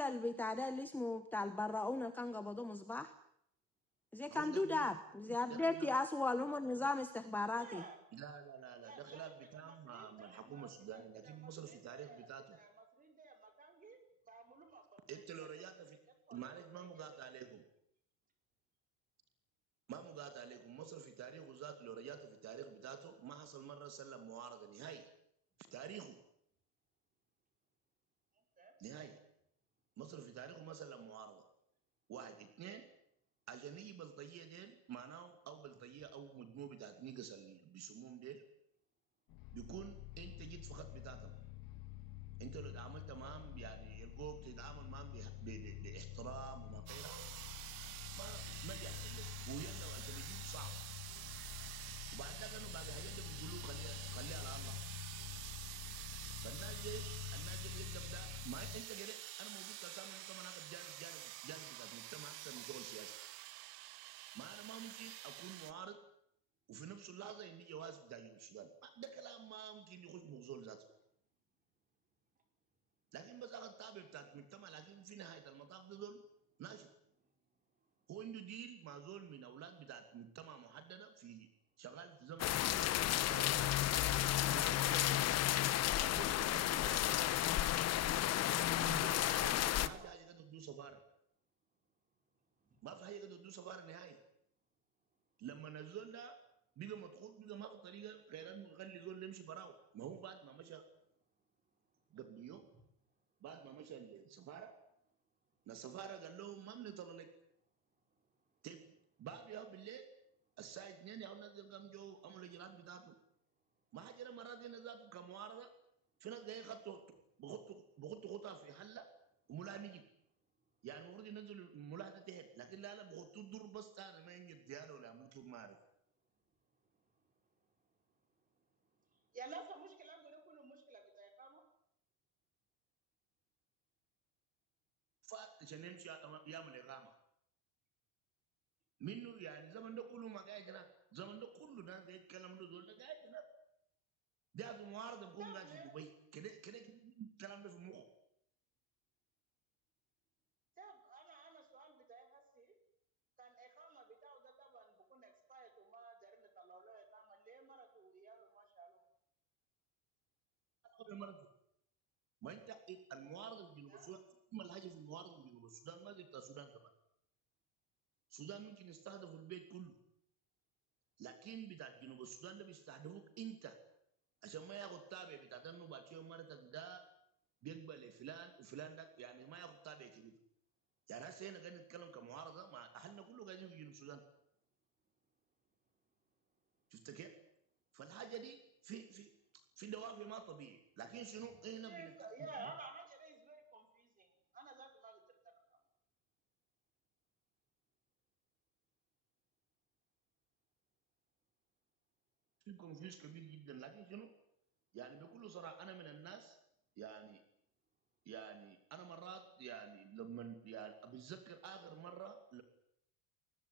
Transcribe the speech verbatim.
البتاع ده اللي اسمه بتاع البراؤون اللي كان قبضوا مصباح. زي كان دو دات زي ابديتي اسوء هم نظام استخباراتي. لا لا لا لا ده خلاف بتاع الحكومه السودانيه، لكن مصر في التاريخ بتاعته انت لو رجعت في معلش ما مقاطع عليكم ما مقاطع عليكم مصر في تاريخه ذاته لو رجعت في التاريخ بتاعته ما حصل مره سلم معارضه نهائي في تاريخه نهائي. مصر في تاريخه ما سلم معارضه. واحد اثنين عشان يجي بلطية ديل معناه او بلطية او مجموعة بتاعت نيقص اللي بيسموهم ديل بيكون انت جيت في خط بتاعتهم. انت لو تعاملت معهم يعني يلقوك تتعامل معهم باحترام وما غيره ما ما بيحصل لك ويلا عشان يجيب صعب. وبعد ذاك انه بعد حاجات دي بيقولوا خليها خليها على الله. فالناس دي الناس دي بيبدا ده ما انت قريت انا موجود كسامي طبعا هذا جانب جانب جانب بتاع المجتمع اكثر من شغل سياسي. ما انا ما ممكن اكون معارض وفي نفس اللحظه يجي جواز بتاع جنوب السودان، ده كلام ما ممكن يخش مغزول ذاته. لكن بس اخذ التابع بتاع المجتمع، لكن في نهايه المطاف ده زول ناشط. هو عنده ديل مع زول من اولاد بتاعت مجتمع محدده في شغال في زمن سفارة. ما في حاجة تدو سفارة نهائي. لما نزل ده بقى مدخول بقى ما في طريقة غير انه يخلي زول يمشي براو. ما هو بعد ما مشى قبل يوم بعد ما مشى السفارة السفارة قال لهم ما بنطلع لك. طيب باب يا بالليل الساعة اثنين يا نزل قام جو عملوا الاجراءات بتاعته. ما حاجة مرات هنا ذاته كمعارضة في ناس جايين خطوا بخطوا بخطوا خطها في حلة وملا نجي. يعني المفروض ينزلوا الملاحظه تحت، لكن لا لا بخطوا الدور بس ثاني ما ينجد زياده ولا يعملوا ما اعرف. يا لا فمشكله عندنا كله مشكله بتاع اقامه. فات عشان يمشي يعمل اقامه. منه يعني زمن ده كله ما قاعد هناك، زمن ده كله ناس يتكلم ده زول ده قاعد هناك. ده ابو معارضه بكون قاعد في دبي، كده كده الكلام ده في مخه. ما انت المعارضه في جنوب السودان ما الحاجه في المعارضه في جنوب السودان ما زي بتاع السودان كمان. السودان ممكن يستهدفوا البيت كله، لكن بتاع جنوب السودان ده بيستهدفوك انت عشان ما ياخذ تابع بتاع انه بعد يوم مرتك ده بيقبل فلان وفلان ده، يعني ما ياخذ تابع كبير. يعني هسه هنا قاعدين نتكلم كمعارضه مع اهلنا كله قاعدين في جنوب السودان. شفت كيف؟ فالحاجه دي في في في دوافع ما طبيعي، لكن شنو هنا بنتكلم. يا انا حاجه دي از فيري كونفيوزنج، انا ذات ما قدرت افهم. في كونفيوز كبير جدا، لكن شنو؟ يعني بكل صراحه انا من الناس يعني يعني انا مرات يعني لما يعني بتذكر اخر مره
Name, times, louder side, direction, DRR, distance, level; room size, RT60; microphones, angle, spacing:
voice 1, 0.0-3.1 4.1-7.8, left 2 dB, 5° left, 10 dB, 1.2 m, -37 dB
voice 2, 4.3-5.0 5.4-5.9 8.1-12.6 15.1-16.0 16.3-17.6 19.9-25.1 25.6-26.2 28.8-29.2 30.0-31.4 32.1-32.9 33.5-38.4 39.5-41.4 42.4-47.2 48.1-50.7 52.1-54.8 56.4-63.2 64.3-66.1 66.7-70.8 73.1-76.3 76.6-76.9 78.1-81.5 81.8-84.0 84.5-85.4 86.0-87.3 88.7-91.0 92.8-94.2 95.4-96.4 96.8-100.9 102.1-102.7 103.4-104.9 105.7-107.3 108.6-108.9 109.2-110.1 110.6-113.1 113.9-115.7 116.2-119.1 119.5-120.1 120.8-125.8 135.2-137.1 139.0-143.5 144.5-148.0 160.9-161.5 162.4-164.2 164.5-166.8 168.3-170.0 171.2-173.8 174.4-177.1 177.6-180.4 181.1-184.2 186.9-187.4 187.9-192.1 202.7-204.3 204.9-206.6 207.0-207.4 208.3-212.6, right 8 dB, 40° right, 9 dB, 2.8 m, -50 dB
voice 3, 7.5-8.0 8.8-14.0 14.3-15.7 16.3-17.5 28.6-28.7 55.3-55.4 89.4-90.2 92.6-92.8 102.7-102.8 129.1-131.6 145.4-146.0 150.8-152.8 153.4-159.0 163.9-164.1 191.8-195.6, right 4 dB, 20° right, 6 dB, 5.8 m, -55 dB
sound 1, 39.3-58.8, left 18 dB, 55° left, 2.6 m, -48 dB
sound 2, 46.9-65.7, right 19 dB, 65° right, 1.7 m, -49 dB
sound 3, 82.4-89.9, left 13 dB, 35° left, 1.4 m, -33 dB
23.0 x 21.0 x 9.7 m, 0.72 s
cardioid pair, 160°, 42 cm